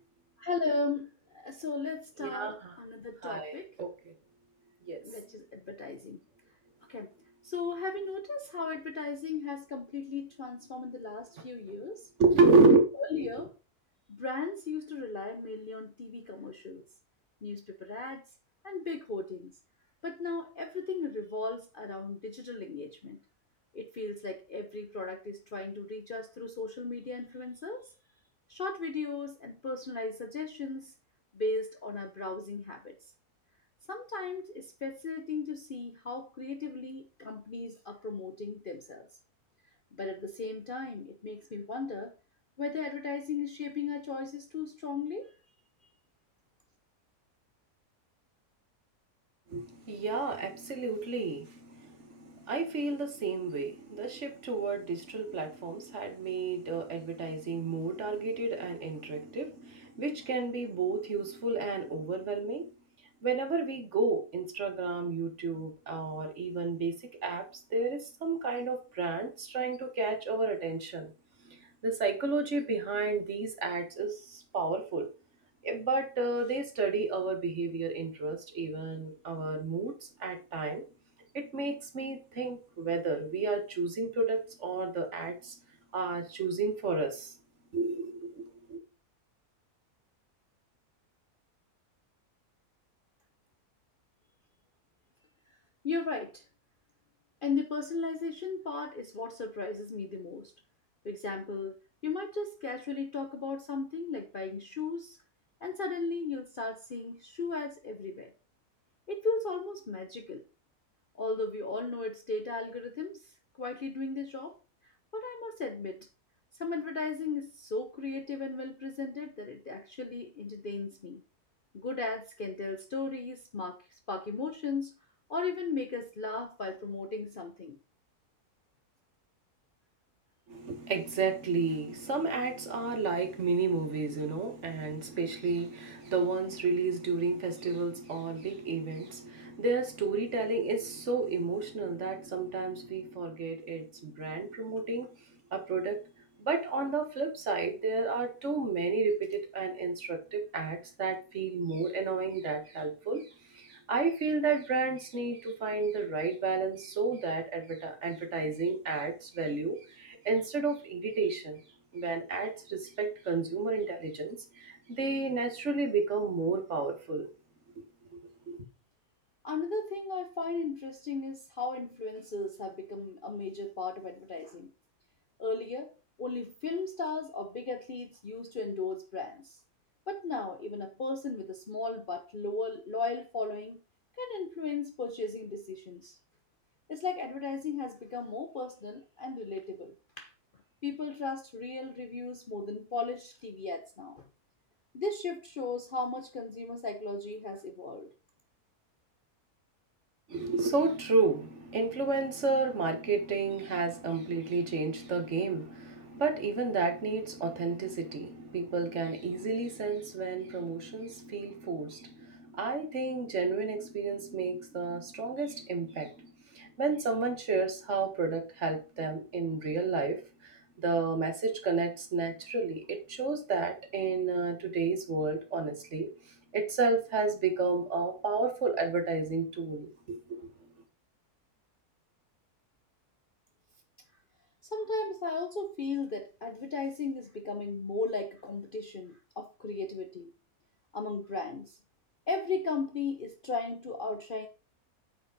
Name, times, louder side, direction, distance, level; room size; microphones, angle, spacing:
voice 1, 0.4-3.7 5.0-6.2 6.9-7.1 7.4-12.1 13.0-13.5 14.1-16.8 17.4-18.2 18.6-19.5 20.0-23.2 23.7-27.9 28.5-30.9 31.3-32.9 33.9-39.1 39.9-42.1 42.6-45.3 95.8-96.4 97.4-100.5 101.0-101.8 102.0-105.2 105.6-108.3 109.1-110.4 111.2-113.3 113.6-114.5 115.1-116.0 116.6-121.2 121.7-123.8 124.1-124.9 125.3-127.8 169.4-174.7 175.4-175.9 176.2-179.6 180.1-183.8 184.2-186.2 186.9-190.3 190.8-194.3 194.9-198.1 234.6-240.3 240.9-241.8 242.3-244.5, left 3 dB, 45° left, 0.8 m, -36 dB
voice 2, 2.2-2.7 3.2-4.1 4.9-5.0 12.2-12.8 49.5-62.7 63.2-66.9 67.2-67.4 67.7-71.1 71.5-75.1 75.6-80.8 81.3-85.5 85.9-87.3 87.7-88.8 130.5-145.1 145.5-146.0 146.4-161.6 161.9-167.3 167.8-167.9 168.1-168.2 168.5-168.6 200.3-226.1 226.5-230.4, right 3 dB, 50° right, 1.7 m, -31 dB
8.8 x 5.0 x 4.0 m
omnidirectional pair, 1.6 m